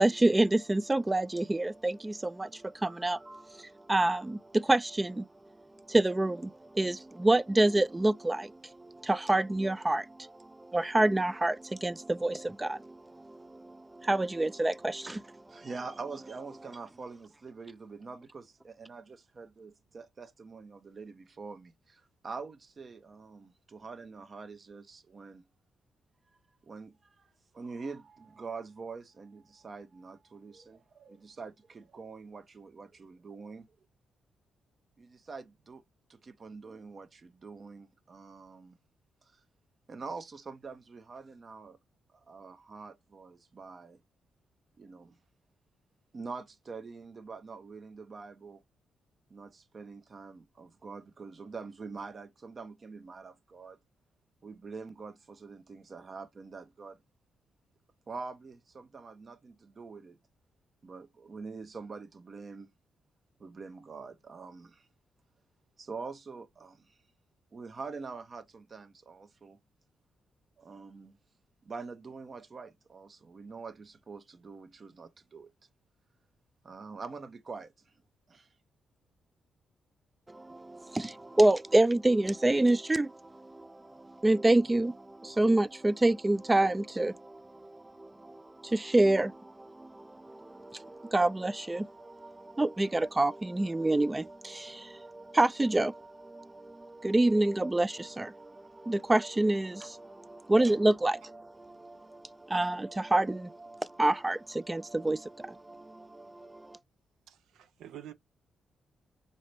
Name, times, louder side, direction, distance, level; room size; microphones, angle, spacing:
voice 1, 0.0-5.3 5.9-15.2 15.5-15.7 80.3-106.8, right 2 dB, 20° right, 0.3 m, -28 dB
voice 2, 15.5-25.4 26.6-33.7 35.0-35.8 36.1-38.8 39.2-39.4 39.9-41.8 42.1-44.0 44.8-45.2 46.1-48.6 49.3-53.8 54.4-57.0 58.1-60.2 60.8-62.7 63.4-64.9 65.8-67.0 67.5-69.6 70.6-71.2 71.6-75.5 76.6-77.9 78.3-78.5, right 4 dB, 45° right, 0.9 m, -45 dB
voice 3, 107.3-108.1, right 11 dB, 85° right, 0.6 m, -48 dB
4.1 x 2.8 x 3.3 m
supercardioid pair, 65°, 0 cm